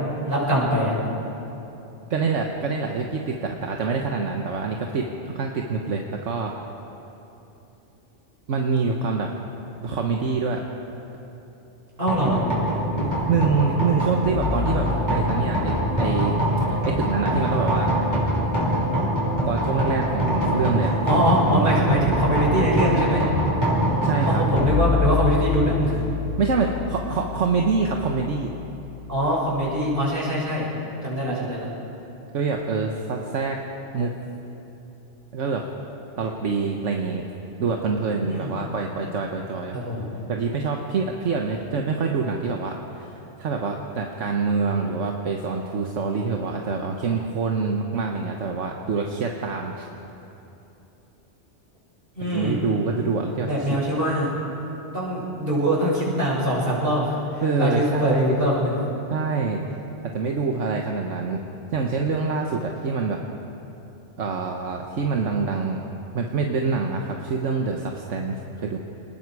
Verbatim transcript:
รับกรรมไปก็นี่แหละก็นี่แหละที่พี่ติดแต่อาจจะไม่ได้ขนาดนั้นแต่ว่าอันนี้ก็ติดค่อนข้างติดหนึบเลยแล้วก็มันมีความแบบคอมเมดี้ด้วยอ้าวเหรอหนึ่งหนึ่งช่วงที่แบบตอนที่แบบไปตอนนี้ไอ้ไอ้ตึกนั้นนะที่มันก็แบบว่าตอนช่วงแรกของเรื่องเลยอ๋ออ๋อหมายหมายถึงคอมเมดี้ในเรื่องใช่ไหมใช่ครับผมนึกว่ามันนึกว่าคอมเมดี้ดูนะไม่ใช่มันคอมเมดี้ครับคอมเมดี้อ๋อคอมเมดี้อ๋อใช่ใช่ใช่จำได้แล้วจำได้แล้วก็แบบเออซัดแทรกมุกแล้วก็แบบตลกดีอะไรอย่างงี้ดูแบบเพลินๆแบบว่าปล่อยปล่อยจอยปล่อยจอยแบบนี้ไม่ชอบพี่พี่แบบนี้จะไม่ค่อยดูหนังที่แบบว่าถ้าแบบว่าแบบการเมืองหรือว่าไปสอนทูสตอรี่ที่แบบว่าอาจจะเข้มข้นมากๆอย่างเงี้ยแต่แบบว่าดูแล้วเครียดตามดูก็จะดูอ่ะแต่แนวชื่อว่าต้องดูต้องคิดตามสองสามรอบเราจะเปิดอีกรอบใช่อาจจะไม่ดูอะไรขนาดนั้นอย่างเช่นเรื่องล่าสุดอะที่มันแบบเอ่อที่มันดังๆมันไม่เป็นหนังนะครับชื่อเรื่อง The Substance เคยดู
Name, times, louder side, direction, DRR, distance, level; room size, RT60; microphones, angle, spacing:
voice 1, 0.2-0.9 12.0-12.4 21.0-23.2 24.2-25.9 29.1-30.7 31.0-31.6 38.2-38.5 39.7-40.0 52.1-52.6 53.4-54.3 54.9-58.8, equal, 50° right, -6 dB, 6.8 m, -23 dB
voice 2, 2.1-6.6 8.5-9.3 9.8-10.6 13.0-16.3 16.7-17.9 19.4-20.9 24.0-24.4 26.4-28.5 31.2-31.5 32.3-33.6 33.9-34.1 35.3-35.6 36.2-37.2 37.6-39.8 40.3-49.9 52.3-53.8 57.4-58.2 59.1-59.6 60.1-61.4 61.7-63.2 64.2-65.8 66.1-68.8, right 4 dB, 80° right, 1 dB, 1.5 m, -26 dB
sound 1, 12.1-29.3, equal, 20° right, 5.5 m, -24 dB
28.5 x 20.0 x 4.8 m, 3.0 s
omnidirectional pair, 1.2 m